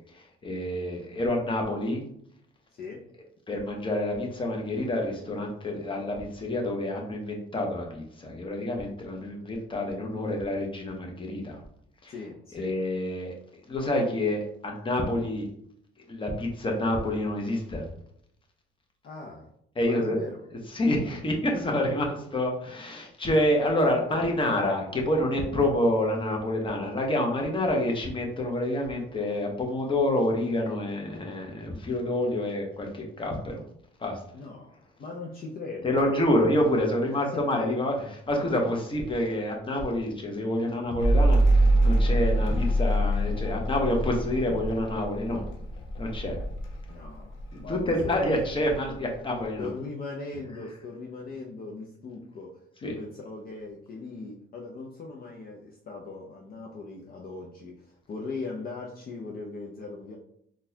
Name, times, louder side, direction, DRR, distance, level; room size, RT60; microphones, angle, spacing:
voice 1, 0.1-2.1 3.5-11.6 12.0-12.3 12.5-13.3 13.7-15.5 16.1-17.9 19.7-20.2 20.5-33.6 34.0-34.2 35.8-45.4 46.0-46.4 47.5-49.7 50.5-50.7 52.8-53.0, left 1 dB, 25° left, 1 dB, 0.9 m, -28 dB
voice 2, 2.7-3.1 12.1-12.8 19.0-19.5 19.8-20.4 34.3-36.5 37.1-37.5 46.9-47.3 47.6-48.2 49.6-60.2, left 3 dB, 50° left, -1 dB, 0.6 m, -39 dB
Mechanical fan, 41.0-47.9 48.1-48.9, right 1 dB, 85° left, 0.7 m, -24 dB
3.8 x 2.3 x 2.7 m, 0.70 s
cardioid pair, 90°, 20 cm